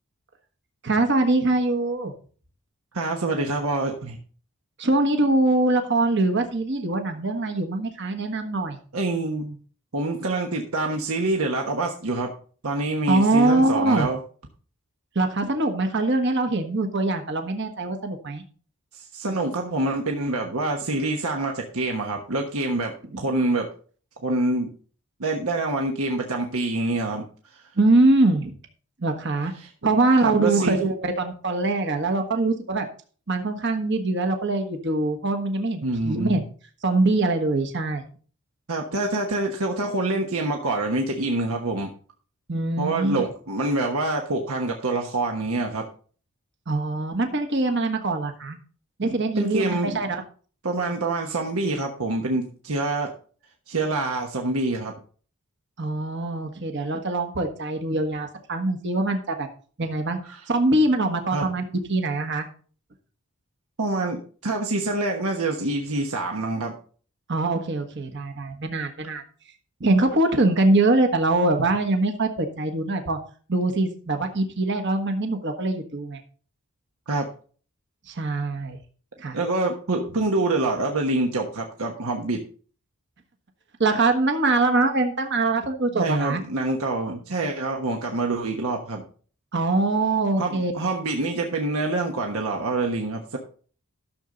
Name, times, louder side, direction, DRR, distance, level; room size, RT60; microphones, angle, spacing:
voice 1, 0.8-2.1 4.8-8.8 13.1-14.1 15.1-18.4 23.1-23.2 27.8-28.5 29.0-29.5 29.8-32.9 33.3-36.4 36.8-38.0 42.5-43.2 46.7-48.6 49.0-50.2 55.8-59.5 59.8-60.2 60.5-62.5 67.3-69.2 69.8-73.2 73.5-76.2 78.1-78.8 79.2-79.4 83.8-86.4 89.5-90.7, right 2 dB, 50° right, 5 dB, 1.2 m, -23 dB
voice 2, 2.9-4.2 8.9-9.6 9.9-12.3 12.6-14.2 18.9-23.7 24.2-24.7 25.2-27.2 29.6-29.7 30.2-30.8 35.8-36.4 38.7-41.9 42.8-45.8 49.4-50.0 50.6-53.1 53.7-54.9 60.3-60.4 61.3-61.4 63.8-66.7 77.1-77.3 79.3-82.4 85.9-89.0 90.4-93.4, right 2 dB, 80° right, 2 dB, 1.3 m, -26 dB
13.0 x 6.9 x 3.9 m, 0.42 s
head